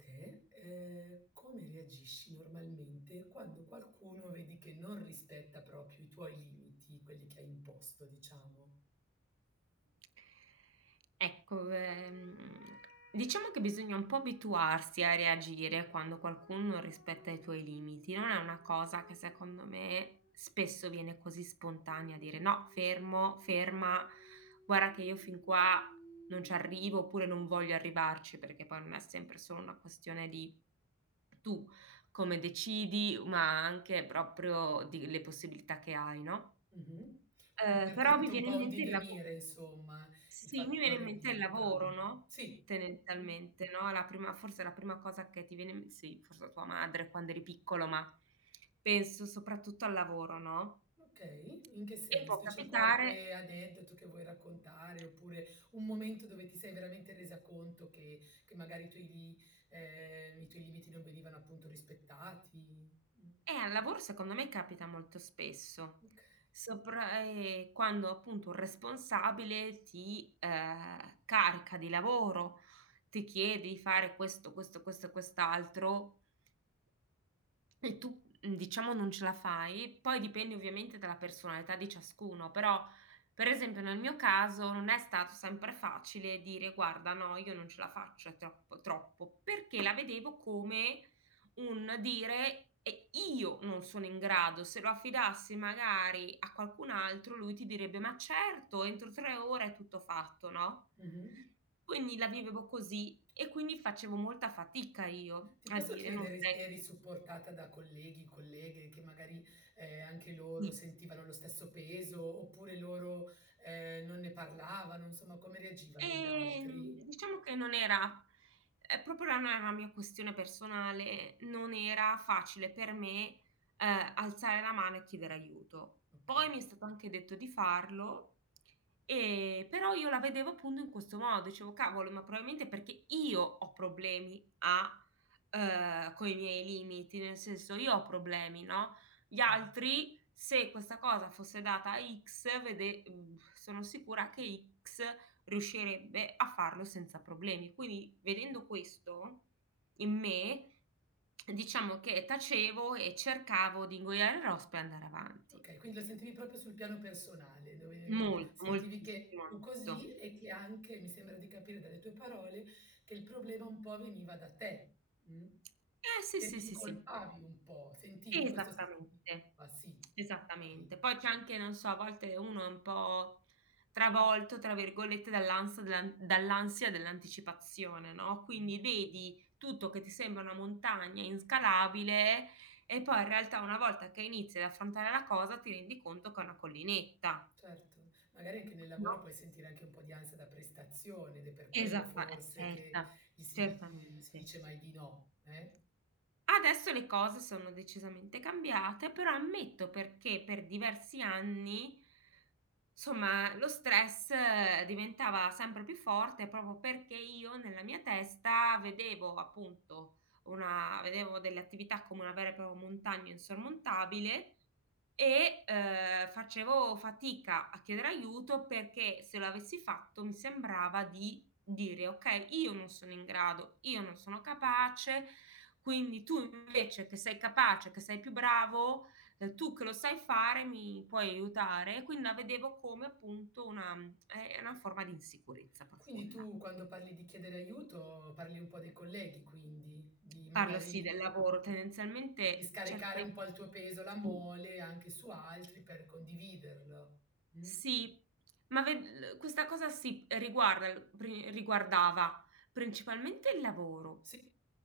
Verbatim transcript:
Te, ehm, come reagisci normalmente quando qualcuno vedi che non rispetta proprio i tuoi limiti, quelli che hai imposto, diciamo? Ecco, ehm, diciamo che bisogna un po' abituarsi a reagire quando qualcuno non rispetta i tuoi limiti. Non è una cosa che secondo me spesso viene così spontanea dire: "No, fermo, ferma, guarda che io fin qua non ci arrivo", oppure "non voglio arrivarci", perché poi non è sempre solo una questione di tu come decidi, ma anche proprio di le possibilità che hai, no? Mh-mh. Ehm, È però mi tutto un viene po' in un mente il lavo divenire insomma, il sì, mi viene in fattore mente il vita. lavoro, no, Sì. tendenzialmente, no, la prima forse la prima cosa che ti viene in sì, forse tua madre quando eri piccolo, ma penso soprattutto al lavoro, no, Okay, in che e può senso? C'è capitare qualche aneddoto che vuoi raccontare, oppure un momento dove ti sei veramente resa conto che che magari i tuoi li ehm, i tuoi limiti non venivano appunto rispettati? Mh. eh, al lavoro secondo me capita molto spesso, Okay. sopra ehm, quando appunto un responsabile ti, ehm, carica di lavoro, ti chiede di fare questo, questo, questo e quest'altro e tu, mhmm, diciamo non ce la fai, poi dipende ovviamente dalla personalità di ciascuno, però per esempio nel mio caso non è stato sempre facile dire: "Guarda no, io non ce la faccio, è troppo troppo", perché la vedevo come un dire: "E io non sono in grado, se lo affidassi magari a qualcun altro lui ti direbbe: 'Ma certo, entro tre ore è tutto fatto'", no? Mh-mh. Quindi la vivevo così e quindi facevo molta fatica io Ti a posso dire: "Non chiedere se sei". eri supportata da colleghi, colleghe che magari, ehm, anche loro Sì. sentivano lo stesso peso, oppure loro, ehm, non ne parlavano, insomma come reagivano gli Ehm, altri? diciamo che non era ehm, proprio non era una mia questione personale, non era facile per me, ehm, alzare la mano e chiedere aiuto. Poi mi è Okay. stato anche detto di farlo, ehm, però io la vedevo appunto in questo modo, dicevo: "Cavolo, ma probabilmente perché io ho problemi a ehm, coi miei limiti, nel senso io ho problemi, no, gli Okay. altri se questa cosa fosse data a X vede mhmm, sono sicura che X riuscirebbe a farlo senza problemi". Quindi vedendo questo in me, diciamo che tacevo e cercavo di ingoiare il rospo e andare avanti. Okay, quindi lo sentivi proprio sul piano personale, dove Molto, sentivi che moltissimo, tu così molto. e che anche, mi sembra di capire dalle tue parole, che il problema un po' veniva da te, mh? Eh sì, Che sì, ti sì, sì. colpavi un po', sentivi questo Esattamente, ah sì, esattamente. okay. Poi c'è anche, non so, a volte uno è un po' "travolto" tra virgolette dall'ansia dell'an dall'ansia dell'anticipazione, no, quindi vedi tutto che ti sembra una montagna inscalabile e poi in realtà una volta che inizi ad affrontare la cosa ti rendi conto che è una collinetta, Certo, magari anche nel lavoro no? puoi sentire anche un po' di ansia da prestazione ed è per quello Esatta eh forse che certa, gli si si certamente. dice mai di no, eh? Adesso le cose sono decisamente cambiate, però ammetto perché per diversi anni, somma, lo stress eh, diventava sempre più forte proprio perché io nella mia testa vedevo appunto una vedevo delle attività come una vera e propria montagna insormontabile e, ehm, facevo fatica a chiedere aiuto perché se lo avessi fatto mi sembrava di dire: "Okay, io non sono in grado, io non sono capace, quindi tu invece che sei capace, che sei più bravo, ehm, tu che lo sai fare mi puoi aiutare". E quindi la vedevo come appunto una mhmm, è una forma di insicurezza Quindi profonda. tu quando parli di chiedere aiuto parli un po' dei colleghi quindi, di Parlo sì magari del lavoro, di tendenzialmente scaricare un certe po' il tuo peso, la sì. mole anche su altri per condividerlo, mh? Sì, ma ve l questa cosa sì, riguarda l pri riguardava principalmente il lavoro, Sì.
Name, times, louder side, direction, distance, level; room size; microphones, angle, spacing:
voice 1, 0.0-8.7 36.7-41.9 42.3-42.5 43.1-43.3 51.0-63.3 66.0-66.4 101.0-101.4 105.6-117.0 126.1-126.5 139.5-139.6 155.5-158.2 158.6-159.2 159.5-164.8 165.2-165.5 166.4-168.7 169.6-170.0 170.6-170.9 178.6-178.7 187.6-193.7 194.2-195.2 195.4-195.7 236.0-241.1 242.5-247.1 247.5-247.8 254.2-254.4, right 1 dB, 10° right, 4.7 m, -49 dB
voice 2, 11.2-12.8 13.1-20.1 20.4-25.9 26.3-30.5 31.4-36.5 37.6-39.0 40.4-42.2 42.7-48.1 48.8-50.7 52.1-53.2 63.5-65.9 66.6-72.8 73.1-76.1 77.8-91.0 91.6-92.6 92.9-100.8 101.9-106.6 110.6-110.8 116.0-118.2 118.9-123.3 123.8-125.9 126.3-128.2 129.1-135.0 135.5-140.1 140.4-149.4 150.0-150.7 151.5-155.4 158.1-158.9 159.3-159.5 159.9-160.0 166.0-166.6 168.3-169.5 170.2-173.4 174.0-179.3 179.6-187.4 189.0-189.2 191.7-192.3 192.6-193.1 193.5-194.4 196.5-202.0 203.0-210.1 210.5-214.5 215.2-221.4 221.7-235.7 240.5-242.6 242.9-243.2 244.2-244.4 247.7-248.2 248.7-252.4 252.8-254.2, right 5 dB, 70° right, 0.9 m, -37 dB
sound 1, 11.7-14.6 15.7-20.5 21.9-28.0, equal, 75° left, 5.2 m, -61 dB
28.5 x 9.7 x 2.5 m
head